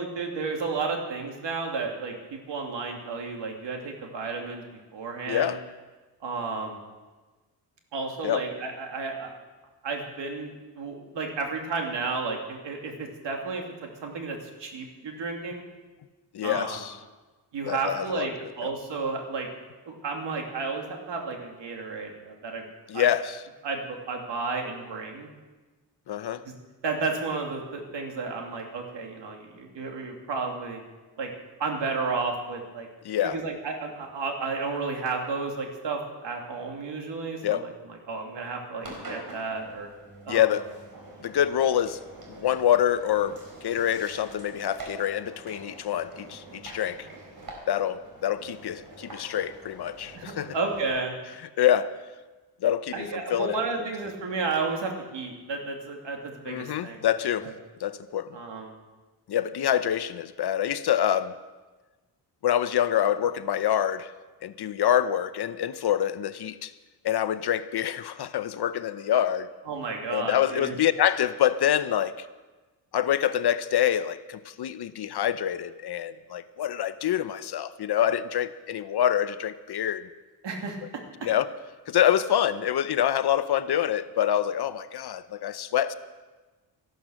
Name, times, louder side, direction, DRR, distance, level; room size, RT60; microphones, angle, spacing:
voice 1, 0.0-4.6 4.9-5.6 6.2-6.8 7.9-9.3 9.8-13.6 14.0-15.6 16.4-16.8 17.5-19.5 19.8-22.7 22.9-23.1 23.6-25.3 26.5-26.6 26.8-30.8 31.2-31.3 31.6-32.9 33.2-37.7 38.1-39.9 40.2-40.5 50.1-51.1 52.9-57.0 57.4-57.5 58.3-58.7 69.7-70.8 80.4-80.8, right 4 dB, 75° right, 2 dB, 2.8 m, -32 dB
voice 2, 5.3-5.6 8.2-8.5 16.3-17.0 17.7-18.7 22.9-23.4 26.1-26.4 33.0-33.4 37.4-37.7 40.3-40.7 41.2-42.0 42.3-47.1 47.7-50.5 51.6-51.9 52.6-53.6 56.5-57.5 57.8-58.3 59.3-61.3 62.4-64.1 64.4-66.7 67.0-69.5 70.1-72.3 72.9-80.1 81.2-81.5 81.9-85.9, left 10 dB, 60° left, 13 dB, 0.8 m, -26 dB
Engine, 38.8-50.9, right 2 dB, 50° right, 4.3 m, -45 dB
13.5 x 12.0 x 6.4 m, 1.3 s
cardioid pair, 90°, 43 cm